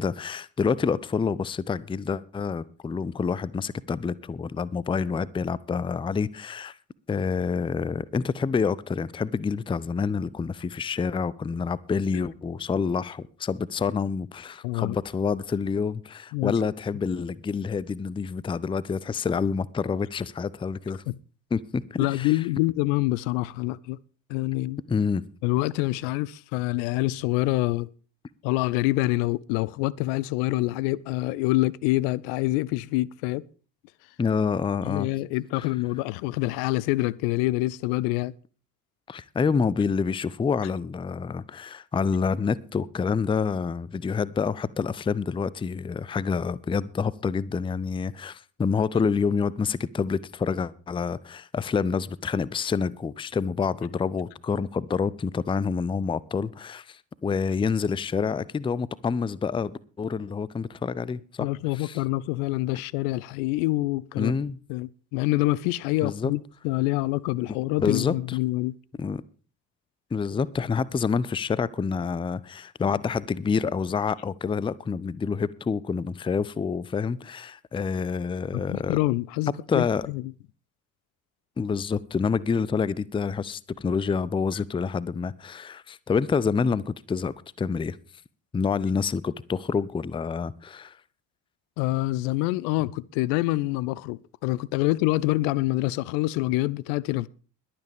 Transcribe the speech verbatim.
ده دلوقتي الأطفال لو بصيت على الجيل ده كلهم كل واحد ماسك التابلت ولا الموبايل وقاعد بيلعب عليه. آه، أنت تحب إيه أكتر؟ يعني تحب الجيل بتاع زمان اللي كنا فيه في الشارع وكنا بنلعب بيلي وصلح وثبت صنم آه، وخبط في بعض طول اليوم، ماشي. ولا تحب الجيل الهادي النضيف بتاع دلوقتي هتحس العيال ما اتطربتش في حياتها قبل كده؟ لا، جيل جيل زمان بصراحة. لا لا، يعني أمم. الوقت أنا مش عارف. آه، العيال الصغيرة طلعة غريبة. يعني لو لو خبطت في عيل صغير ولا حاجة يبقى يقول لك إيه ده، أنت عايز يقفش فيك، فاهم؟ آه آه آه. إيه، أنت واخد الموضوع، واخد الحياة على صدرك كده ليه؟ ده لسه بدري يعني. ايوه، ما هو بي- اللي بيشوفوه على ال على النت والكلام ده، فيديوهات بقى وحتى الافلام دلوقتي حاجه بجد هابطه جدا يعني. لما هو طول اليوم يقعد ماسك التابلت يتفرج على افلام ناس بتتخانق بالسنج وبيشتموا بعض ويضربوا تجار مخدرات مطلعينهم ان هم ابطال، وينزل الشارع اكيد هو متقمص بقى الدور اللي هو كان بيتفرج عليه، صح؟ خلاص، هو فكر نفسه فعلا ده الشارع الحقيقي والكلام امم. ده. مع إن ده مفيش حقيقة خالص بالظبط. ليها علاقة بالحوارات اللي هو بالظبط. بيعملوها دي. بالظبط، احنا حتى زمان في الشارع كنا لو عدى حد كبير او زعق او كده، لا كنا بنديله هيبته وكنا بنخاف وفاهم. اه. احترام، حاسس كان في حتى احترام. بالظبط، انما الجيل اللي طالع جديد ده حاسس التكنولوجيا بوظته الى حد ما. طب انت زمان لما كنت بتزهق كنت بتعمل ايه؟ من نوع الناس اللي كنت بتخرج ولا؟ آه زمان، اه كنت دايما بخرج. انا كنت اغلبيه الوقت برجع من المدرسه اخلص الواجبات بتاعتي. انا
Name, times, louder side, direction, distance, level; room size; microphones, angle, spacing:
voice 1, 0.0-6.8 7.1-21.0 21.5-22.4 24.9-25.2 34.2-35.1 35.6-35.7 39.1-61.5 61.7-62.0 64.2-64.6 66.0-66.3 67.5-68.4 69.0-69.2 70.1-79.0 79.7-80.1 81.6-88.0 88.5-91.0, left 5 dB, 10° left, 0.5 m, -27 dB
voice 2, 14.6-15.0 16.3-16.5 21.1-21.2 22.0-24.0 24.3-24.8 25.4-27.9 28.4-33.5 34.8-38.3 61.4-64.3 64.7-68.7 78.5-80.2 91.8-97.3, left 18 dB, 60° left, 0.5 m, -26 dB
22.0 x 8.6 x 3.5 m
figure-of-eight pair, 45°, 48 cm